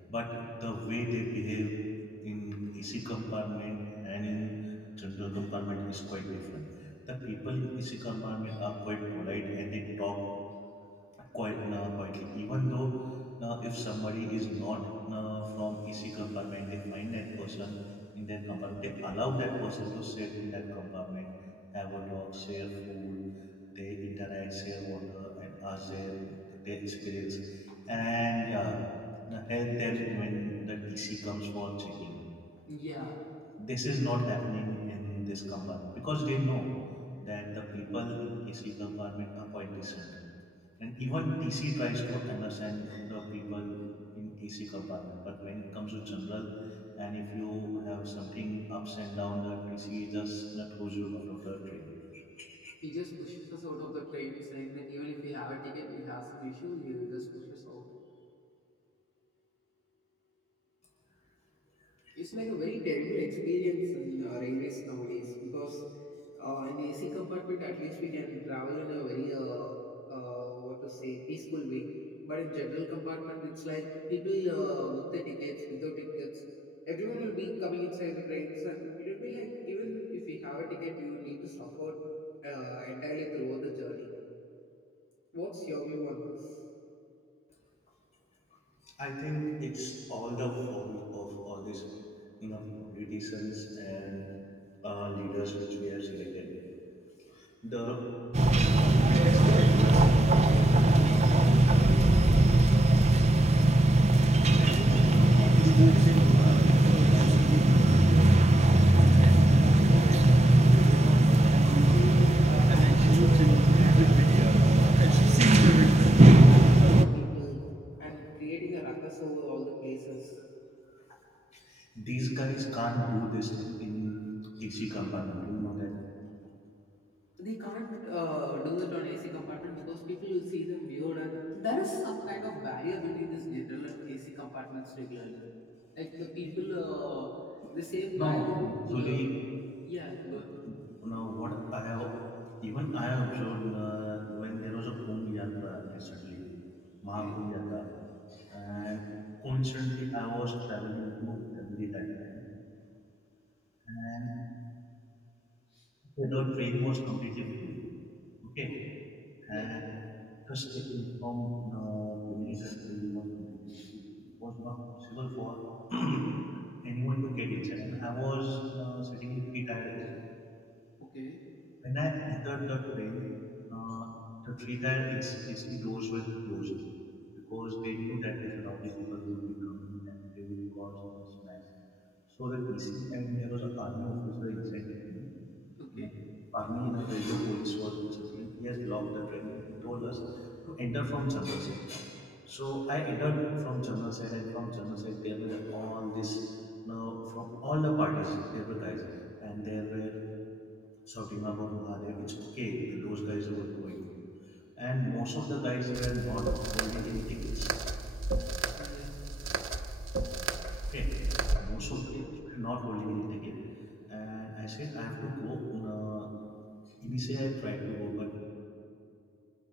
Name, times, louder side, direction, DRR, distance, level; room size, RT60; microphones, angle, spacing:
voice 1, 0.6-1.7 2.2-10.2 11.3-13.0 13.4-17.8 18.2-21.3 21.7-23.2 23.8-28.8 29.3-32.2 33.6-36.7 37.2-40.1 40.8-43.8 44.1-46.5 47.0-51.9 52.1-52.8 89.0-91.9 92.4-94.3 94.8-96.5 97.3-98.0 98.5-102.4 104.4-108.1 108.7-109.5 111.6-112.0 116.3-116.4 118.1-118.2 121.5-124.2 124.6-125.9 136.4-136.5 137.6-137.7 138.1-139.3 140.3-140.7 141.0-142.1 142.6-146.4 147.0-147.9 148.3-149.0 149.4-152.4 153.9-154.3 156.2-157.7 158.6-158.7 159.4-159.8 160.5-163.2 164.4-164.7 165.1-165.6 165.9-166.3 166.8-170.0 171.8-173.2 173.7-174.1 174.4-176.7 177.5-181.6 182.4-185.3 185.9-186.1 186.5-192.1 192.5-196.5 196.8-199.0 199.4-200.2 201.1-204.0 204.8-207.7 210.9-211.1 211.6-212.0 212.5-213.6 214.1-216.3 217.0-218.4, equal, 35° left, -1 dB, 5.4 m, -36 dB
voice 2, 32.7-33.2 52.8-57.8 62.2-65.8 66.4-69.7 70.1-71.8 72.2-76.3 76.9-82.0 82.4-84.1 85.3-86.4 108.8-111.2 111.9-117.6 118.0-120.3 127.4-135.4 135.9-137.3 137.7-139.3 139.8-140.5 147.1-147.4 159.5-159.7 163.7-163.9 171.1-171.4 185.8-186.1 208.8-209.2 211.8-212.2, left 1 dB, 60° left, -4 dB, 4.5 m, -37 dB
sound 1, 98.3-117.0, right 1 dB, 35° right, 1.0 m, -20 dB
sound 2, 205.9-211.6, right 2 dB, 85° right, 1.4 m, -33 dB
29.0 x 28.5 x 5.7 m, 2.5 s
head